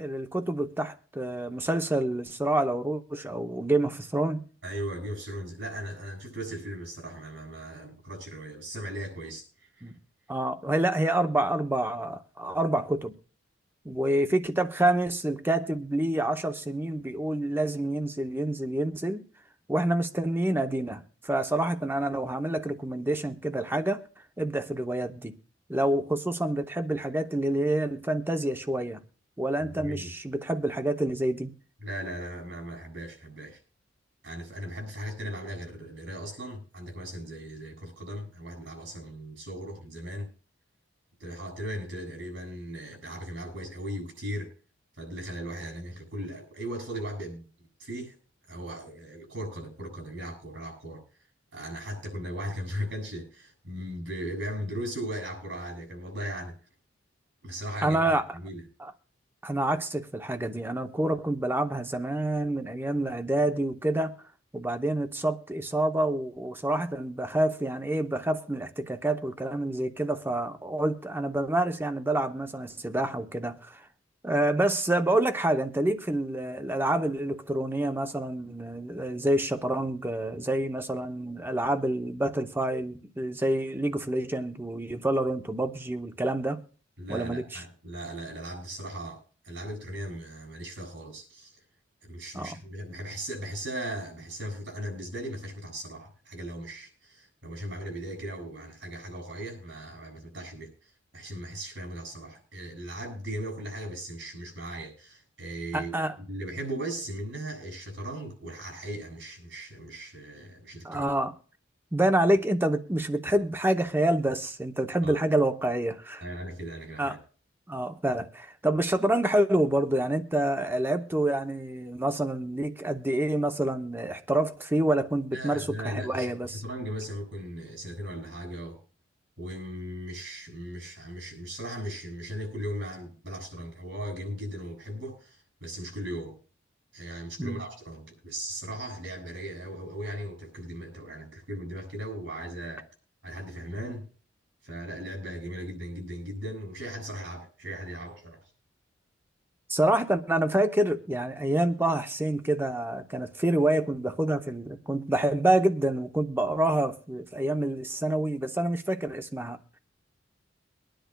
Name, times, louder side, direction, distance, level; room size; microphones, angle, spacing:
voice 1, 0.0-4.4 9.8-9.9 10.3-13.1 13.8-19.2 19.7-24.0 24.4-25.4 25.7-29.0 29.4-31.5 57.8-58.3 58.8-58.9 59.4-64.1 64.5-73.8 74.2-86.6 87.1-87.4 92.3-92.6 105.7-106.1 110.8-111.3 111.9-116.2 117.0-117.2 117.7-126.6 137.4-137.6 149.7-159.6, right 1 dB, 10° right, 0.7 m, -27 dB
voice 2, 4.6-9.5 29.6-30.1 31.8-33.6 34.2-40.3 41.2-44.5 45.0-48.2 48.5-51.0 51.5-56.5 57.4-58.6 87.0-91.6 92.0-100.7 101.1-111.1 115.0-115.2 116.2-117.2 125.3-128.8 129.4-136.4 136.9-142.8 143.2-144.1 144.6-148.4, equal, 80° right, 7.0 m, -38 dB
23.5 x 10.0 x 2.3 m
head